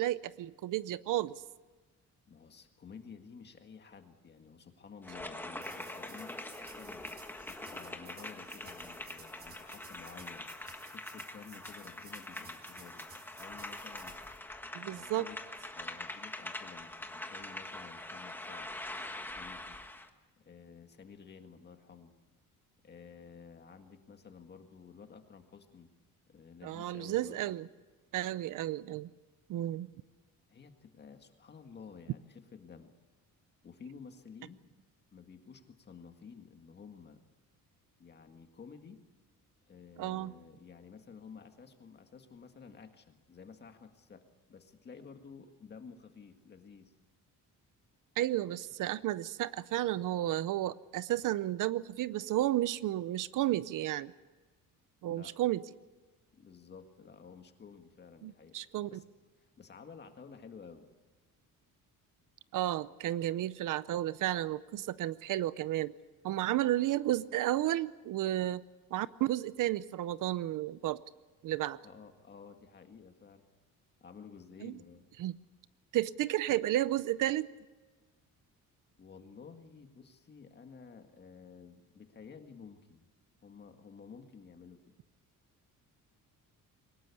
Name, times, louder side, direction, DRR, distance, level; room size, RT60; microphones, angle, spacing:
voice 1, 0.0-1.3 14.7-15.3 26.6-27.7 28.1-29.1 29.5-29.9 40.0-40.3 48.2-54.1 55.0-55.6 58.2-58.9 62.5-65.9 66.2-68.6 68.9-71.0 71.4-71.8 74.6-74.7 75.2-75.4 75.9-77.5, right 14 dB, 65° right, 17 dB, 0.7 m, -32 dB
voice 2, 2.3-6.3 6.8-7.1 7.5-10.5 10.8-14.2 14.8-15.4 15.8-18.7 19.3-19.8 20.4-22.1 22.8-25.9 26.3-27.6 30.5-32.9 33.6-34.7 35.1-37.2 38.0-39.0 39.7-46.9 55.1-55.3 56.3-58.6 58.9-59.0 59.4-60.9 71.8-73.4 74.0-75.1 79.0-83.1 83.4-84.9, left 6 dB, 30° left, 6 dB, 1.8 m, -52 dB
sound 1, 5.0-20.1, left 1 dB, 5° left, 1.3 m, -44 dB
sound 2, 5.6-14.4, right 3 dB, 30° right, 4.6 m, -56 dB
22.5 x 19.5 x 8.4 m, 1.3 s
cardioid pair, 175°, 35 cm